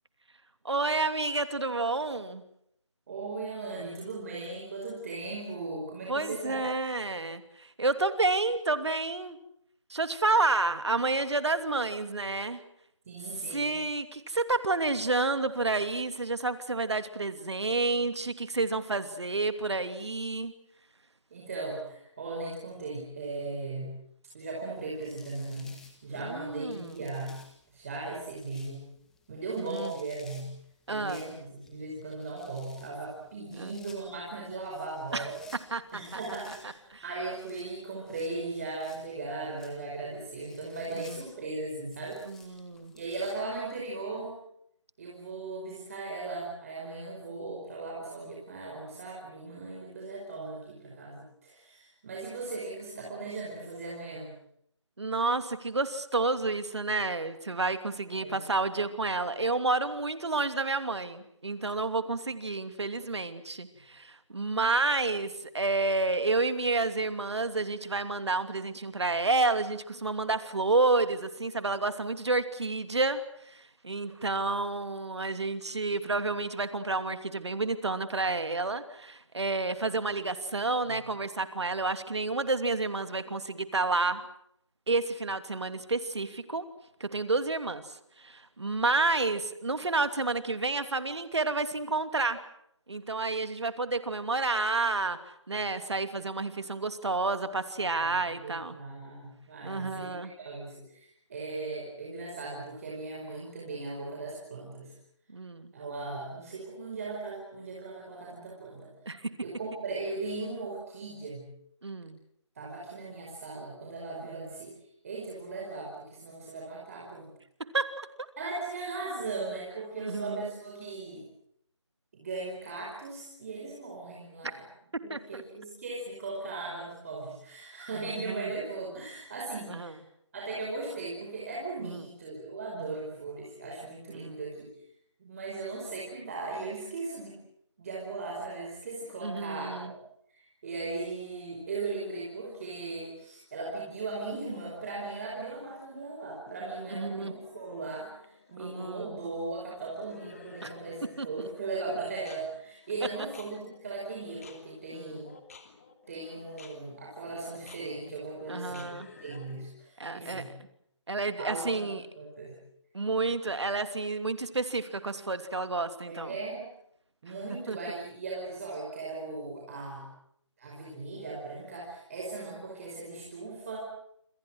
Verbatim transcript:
Oi, amiga, tudo bom? Oi, Alane, tudo bem? Quanto tempo? Como é que você Pois tá? é. Eu tô bem, tô bem. Deixa eu te falar, amanhã é Dia das Mães, né? Sim, sim. Se, o que que você tá planejando por aí? Você já sabe o que você vai dar de presente? O que que vocês vão fazer por aí? Então, ó, nem te contei. É, eu já comprei o presente da minha mãe. Já mandei Hum, enviar. Já recebeu. Me deu um hum, golpe, ela, né? Porque ah, ela, de vez em quando me dá um golpe. Tava ah. pedindo uma máquina de lavar agora. Aí eu fui e comprei, já obrigada, ela já agradeceu. Então não vai ter nem surpresa, assim, sabe? Hum. E aí ela tá lá no interior, eu vou visitar ela. Aí amanhã eu vou pra lá passar o dia com ela, almoçar com minha mãe e depois eu retorno aqui pra casa. Mas e você, o que que você tá planejando pra fazer amanhã? Nossa, que gostoso isso, né? Você vai conseguir passar o dia com ela. Eu moro muito longe da minha mãe, então não vou conseguir, infelizmente. Mas é, eu e minhas irmãs, a gente vai mandar um presentinho pra ela. A gente costuma mandar flores, assim, sabe? Ela gosta muito de orquídea. Então a gente provavelmente vai comprar uma orquídea bem bonitona pra ela. É, fazer uma ligação, né? Conversar com ela. Eu acho que nenhuma das minhas irmãs vai conseguir estar lá esse final de semana específico, que eu tenho duas irmãs. Mas no final de semana que vem a família inteira vai se encontrar. Então aí a gente vai poder comemorar, né? Sair fazer uma refeição gostosa, passear e tal. Ah, vai ser Aham. legal isso. É, é engraçado, porque a minha mãe também é louca das plantas. Hum. Ela, não sei como onde ela tá, onde é que ela vai colocar tanta planta. Eu comprei, eu vi uma orquídea. Hum. Tava aqui na minha sala, quando ela viu, ela disse: Eita, eu vou levar, porque senão você vai matar a planta. Ela tinha razão, né? Porque eu sou a pessoa que ganha cactos e eles morrem lá. Porque eu esqueci de colocar água nos povos. Aí minha mãe levou. Assim, Aham. até que eu gostei, porque é Hum. bonito. Eu adoro flores, acho muito lindo Hum. aqui. Mas eu não sei cuidar. E eu esqueço de, de aguar, sabe? Eu esqueço de colocar Uhum. água. E aí eu lembrei porque ela pediu a minha irmã, pra mim ela tem uma máquina de lavar, pra minha irmã ela tem Uhum. um forno lá, minha irmã Uhum. mudou a capital todinha pra poder comprar esse forno pra eu levar pra ela. E ainda não foi do tipo que ela queria, porque Hum. tem, tem um, a coloração diferente, alguma coisa assim, eu não Aham. entendo isso. É, Enfim, é- ela é a louca das assim, plantas. muito, ela é assim, muito específica com as flores que ela gosta, então. É muito. Aí, e ela disse: Ó, eu quero a, a vermelha, a branca. Essa não, porque essa é de estufa.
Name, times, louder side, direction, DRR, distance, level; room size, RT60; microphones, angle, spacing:
voice 1, 0.6-2.4 6.1-9.4 9.9-12.6 13.5-20.5 26.2-27.0 29.6-29.9 30.9-31.2 33.6-33.7 35.1-35.3 35.7-35.8 36.1-36.2 36.9-37.0 40.9-41.2 42.3-42.9 55.0-73.2 73.5-84.2 84.9-86.7 87.0-92.4 92.9-95.2 95.5-98.8 99.6-100.3 105.3-105.7 109.1-109.3 111.8-112.2 114.2-114.5 117.7-117.9 120.0-120.5 125.1-125.4 127.9-128.5 129.7-129.9 131.8-132.0 132.8-133.0 134.1-134.4 139.2-139.9 146.9-147.3 148.6-149.2 150.6-150.7 151.2-151.3 154.9-155.2 158.5-159.1 160.0-160.4 161.1-162.1 162.9-166.4 167.7-167.8, right 3 dB, 65° right, 10 dB, 2.7 m, -30 dB
voice 2, 3.1-6.6 13.1-13.8 21.3-24.0 24.3-27.4 27.7-28.9 29.3-30.6 30.9-35.4 35.9-42.6 42.9-44.4 45.0-54.3 58.2-58.4 80.8-81.0 98.0-104.9 105.7-108.9 109.4-111.5 112.6-114.7 115.0-117.3 118.4-121.2 122.1-124.7 125.0-130.0 130.3-134.7 135.2-137.4 137.8-139.9 140.3-155.3 156.1-158.9 159.2-160.5 161.4-162.6 166.1-166.7 167.2-170.1 170.6-173.8, right 3 dB, 30° right, -2 dB, 5.2 m, -38 dB
sound 1, 24.6-43.8, left 4 dB, 5° left, 1.6 m, -59 dB
sound 2, 143.7-159.5, left 5 dB, 30° left, 2.9 m, -54 dB
28.0 x 26.0 x 6.3 m, 0.72 s
figure-of-eight pair, 165°, 16 cm